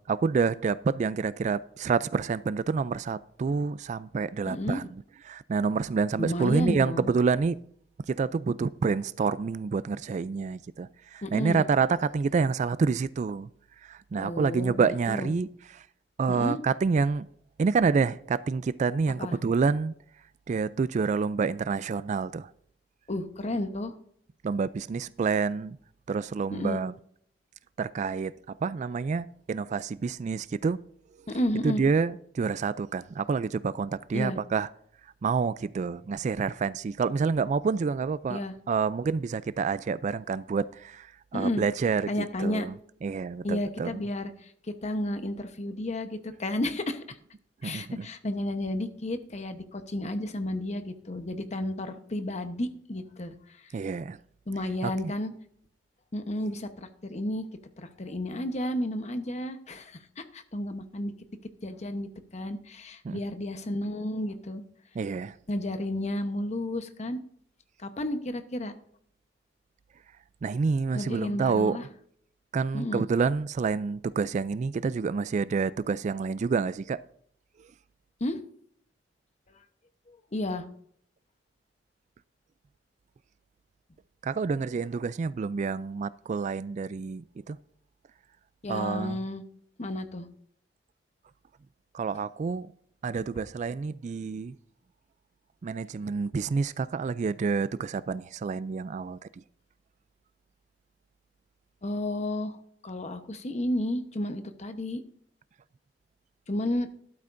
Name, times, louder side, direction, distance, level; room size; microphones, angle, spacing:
voice 1, 0.1-5.0 5.3-7.6 8.1-13.5 13.9-15.5 16.2-17.3 17.6-19.9 20.5-22.5 24.4-25.8 26.1-26.9 27.8-28.3 28.6-30.8 31.6-34.7 35.2-38.4 38.7-41.1 41.3-42.1 42.4-42.7 43.0-44.0 47.6-47.9 53.7-54.2 54.8-55.1 63.0-63.2 65.0-65.3 70.4-71.8 72.5-77.0 84.2-87.6 88.7-89.2 91.9-92.7 93.0-94.5 95.6-99.2, right 5 dB, 40° right, 0.3 m, -28 dB
voice 2, 4.5-4.8 6.2-7.1 11.2-11.6 14.2-15.3 16.3-16.6 19.2-19.4 23.1-24.0 26.5-26.8 31.3-31.8 34.1-34.4 38.3-38.5 41.3-41.6 42.1-42.7 43.4-47.2 47.6-53.4 54.5-55.3 56.1-57.5 57.8-61.1 61.6-64.6 65.5-67.2 67.8-68.7 70.9-71.8 72.7-73.0 78.2-78.4 80.1-80.6 88.6-89.4 89.8-90.3 101.8-102.6 102.8-105.0 106.5-106.9, left 1 dB, 40° left, 1.0 m, -32 dB
13.0 x 12.0 x 2.6 m
head